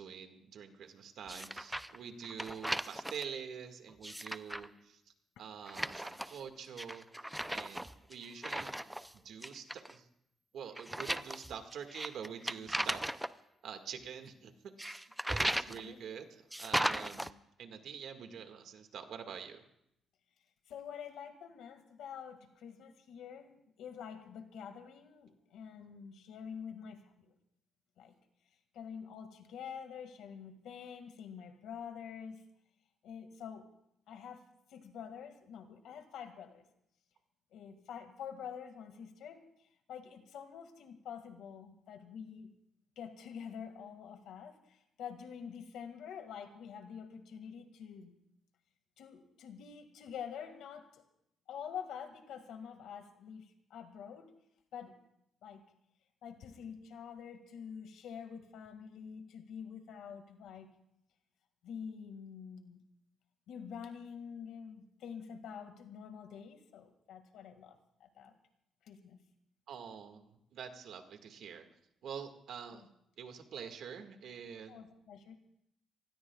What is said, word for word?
doing during Christmas time. We do pasteles and we do um, pocho, and we usually do stuff. Well, we don't do stuffed turkey, but we do stuffed uh, chicken. It's really good. Um, and I think, yeah, we do lots and stuff. What about you? So what I like the most about Christmas here is like the gathering and sharing with my family. Like gathering all together, sharing with them, seeing my brothers. Uh, so I have six brothers. No, I have five brothers. Uh, five, four brothers, one sister. Like it's almost impossible that we get together, all of us. But during December, like we have the opportunity to to to be together. Not all of us, because some of us live abroad, but like like to see each other, to share with family, to be without like the the running things about normal days. So that's what I love about Christmas. Oh, that's lovely to hear. Well, um, it was a pleasure. Uh, Oh, it's a pleasure.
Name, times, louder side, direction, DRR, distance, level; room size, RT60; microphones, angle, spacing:
voice 1, 0.0-5.0 5.4-8.8 9.1-10.1 10.5-13.2 13.6-19.6 69.7-71.7 72.0-72.8 73.2-74.9, right 7 dB, 70° right, 6 dB, 1.9 m, -46 dB
sound 1, 1.3-2.0 2.2-3.2 3.9-4.7 5.7-6.4 6.8-9.1 9.4-9.9 10.8-13.3 14.8-15.8 16.5-17.3, right 1 dB, 5° right, 0.5 m, -37 dB
voice 2, 15.4-16.0 20.7-27.3 28.0-28.1 28.7-32.4 33.0-33.7 34.1-34.4 34.7-36.7 37.5-42.5 43.0-48.1 49.0-51.0 51.5-54.3 54.7-55.0 55.4-55.6 56.2-60.7 61.6-62.8 63.5-68.4 68.8-69.2 72.7-72.9 74.7-75.4, left 7 dB, 80° left, 6 dB, 2.0 m, -47 dB
27.0 x 19.5 x 2.4 m, 0.78 s
cardioid pair, 90°, 0 cm